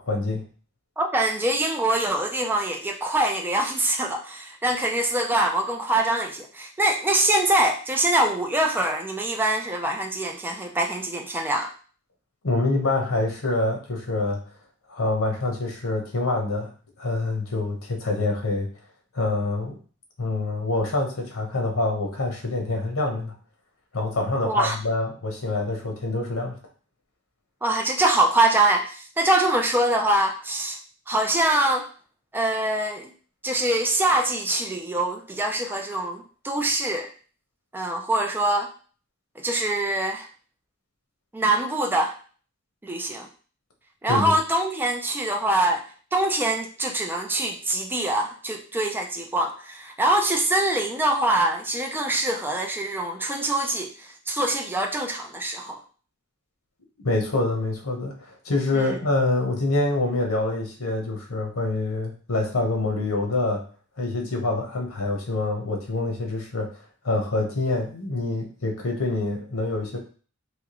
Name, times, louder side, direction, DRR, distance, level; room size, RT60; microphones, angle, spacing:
voice 1, 0.0-0.5 12.4-14.4 14.9-16.7 17.0-18.7 19.1-19.8 20.2-23.4 23.9-26.6 44.1-44.3 57.0-63.6 64.0-66.7 67.0-70.0, left 2 dB, 85° left, 2 dB, 1.0 m, -26 dB
voice 2, 1.0-11.7 24.4-24.8 27.6-30.8 31.1-31.9 32.3-33.1 33.4-37.1 37.7-38.7 39.4-40.3 41.3-42.1 42.8-43.3 44.0-45.8 46.1-55.8 58.7-59.0, right 1 dB, 10° right, 3 dB, 0.4 m, -24 dB
3.5 x 2.8 x 3.0 m, 0.40 s
head